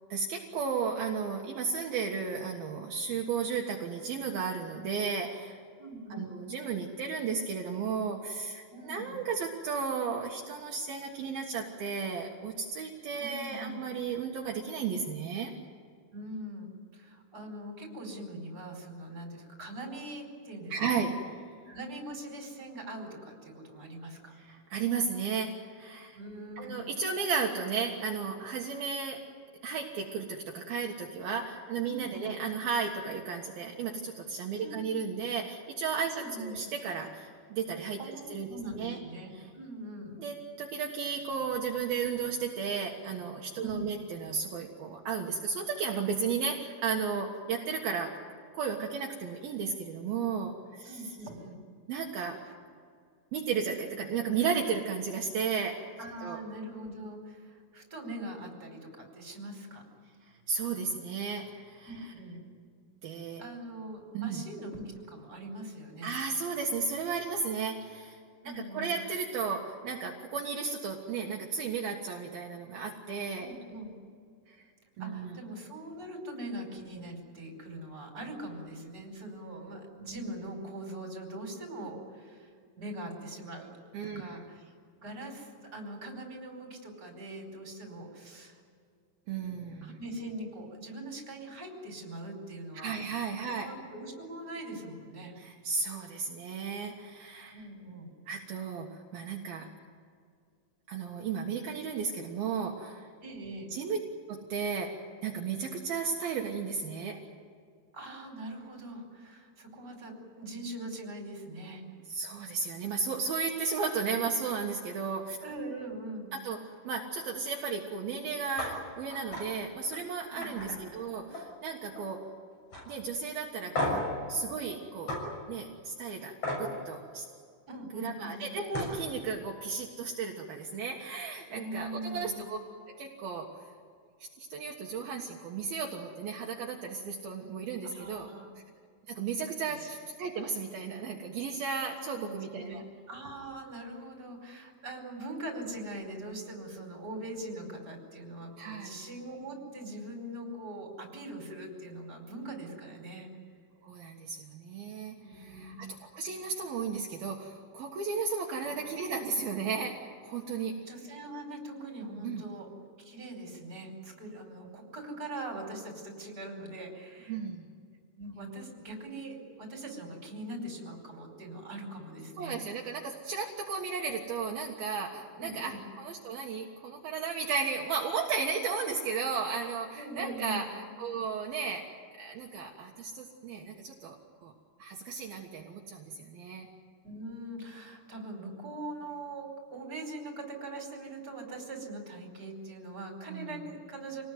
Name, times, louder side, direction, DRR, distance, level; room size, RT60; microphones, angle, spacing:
voice 1, 0.1-5.6 6.1-15.5 20.7-21.3 24.3-26.2 26.6-29.2 29.6-38.0 38.3-38.5 38.7-39.0 39.3-39.5 40.2-48.2 48.5-51.1 51.9-52.5 53.3-55.9 56.2-56.4 60.2-62.1 63.0-63.4 64.1-64.4 66.0-68.2 68.7-73.5 74.5-74.7 75.0-75.4 83.9-84.4 89.3-90.0 92.7-93.7 95.4-97.6 98.3-99.7 100.9-103.1 103.7-104.0 104.3-107.2 112.1-115.4 116.3-122.3 122.9-124.0 124.3-125.2 125.5-127.2 127.9-132.6 132.9-133.7 134.4-138.3 139.1-142.8 148.6-148.9 153.8-160.8 162.2-162.4 167.3-167.7 172.4-181.9 182.2-184.2 184.4-184.5 184.8-186.7 193.3-193.7, right 5 dB, 65° right, 0 dB, 3.3 m, -34 dB
voice 2, 5.8-6.4 8.7-9.2 13.2-13.9 16.1-21.1 21.7-24.4 26.1-26.8 31.9-32.4 34.5-35.0 36.1-36.6 38.0-40.2 43.6-43.9 50.8-51.6 56.0-59.8 61.9-62.4 63.4-66.1 68.4-69.0 73.4-73.9 75.0-82.5 82.8-83.7 84.0-84.7 85.0-88.6 89.8-93.0 93.4-95.4 97.5-98.1 103.2-103.7 107.9-111.8 115.4-116.3 120.3-120.7 127.7-128.4 131.5-132.4 137.9-138.5 139.7-139.9 142.1-153.3 155.2-155.8 158.5-158.8 160.8-162.7 163.0-167.4 168.2-172.6 175.4-175.8 179.9-180.7 187.0-194.2, right 1 dB, 25° right, 2 dB, 5.0 m, -42 dB
sound 1, 118.6-118.7 119.1-119.4 119.8-120.0 120.4-121.6 121.9-122.3 122.7-122.8 123.7-124.1 125.1-125.2 126.4-126.6 128.3-128.4 128.7-129.0, left 1 dB, 35° left, 7.5 m, -33 dB
27.5 x 19.5 x 9.5 m, 2.2 s
omnidirectional pair, 4.9 m